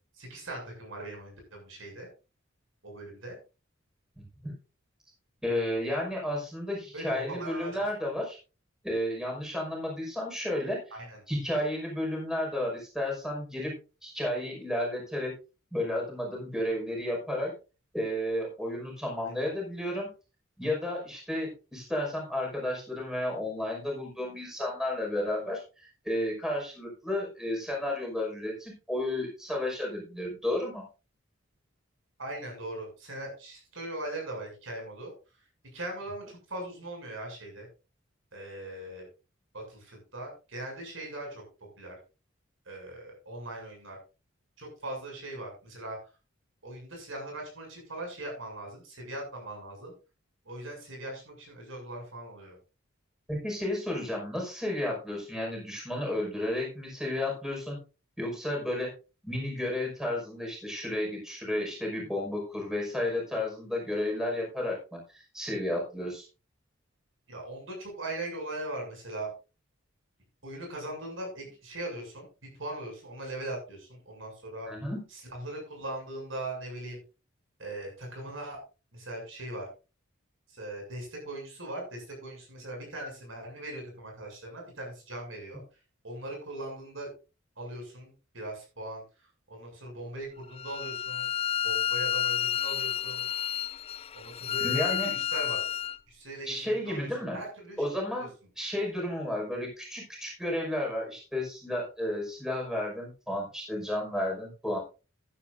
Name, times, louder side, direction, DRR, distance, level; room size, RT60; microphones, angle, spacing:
voice 1, 0.2-2.1 2.8-3.4 6.9-7.8 10.9-11.2 19.2-19.5 32.2-35.1 35.7-37.7 38.3-39.1 39.5-41.4 41.8-42.0 42.7-44.0 44.6-46.0 46.6-49.9 50.5-52.6 67.3-69.3 70.4-72.3 72.6-74.7 75.1-77.0 77.6-78.6 78.9-79.7 80.5-85.6 86.0-87.1 87.6-89.0 89.5-91.3 91.6-93.2 94.1-95.6 96.1-97.1 97.3-97.8, right 1 dB, 70° right, 1 dB, 7.2 m, -40 dB
voice 2, 4.2-4.5 5.4-8.4 8.8-10.8 11.3-13.7 14.0-15.3 15.7-17.5 17.9-20.1 20.6-30.8 53.3-57.8 58.2-58.9 59.2-66.2 74.6-75.0 94.6-95.1 96.5-97.4 97.8-98.3 98.6-104.8, left 1 dB, 5° right, -1 dB, 5.5 m, -32 dB
Bowed string instrument, 90.6-96.0, left 9 dB, 30° left, 0.4 m, -30 dB
14.5 x 11.5 x 2.6 m, 0.31 s
head